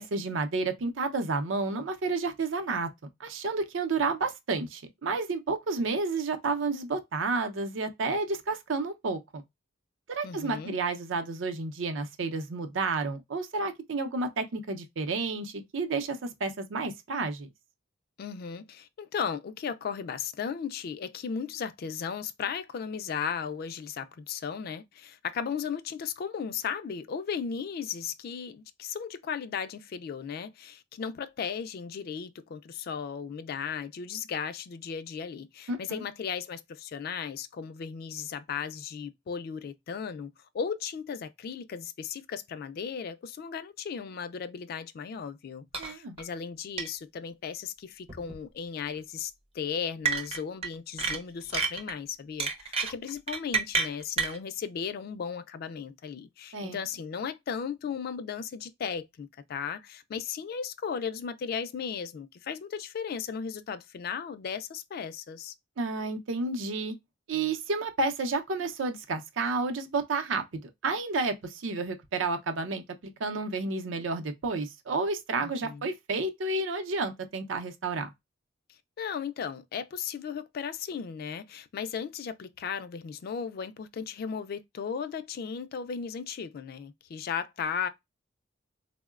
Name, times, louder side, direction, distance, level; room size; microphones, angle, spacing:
voice 1, 0.0-2.9 3.2-9.4 10.1-17.5 35.7-36.0 45.8-46.2 56.5-56.8 65.8-66.9 67.3-72.8 73.2-78.1, right 3 dB, 80° right, 0.6 m, -31 dB
voice 2, 10.2-10.8 18.2-65.5 75.4-75.9 78.7-87.9, left 6 dB, 50° left, 0.3 m, -36 dB
sound 1, 45.7-45.9 46.2-46.3 46.8-46.9 48.1-48.4 50.1-50.7 51.0-51.9 52.4-54.4, right 5 dB, 30° right, 0.5 m, -29 dB
3.6 x 2.1 x 2.3 m
head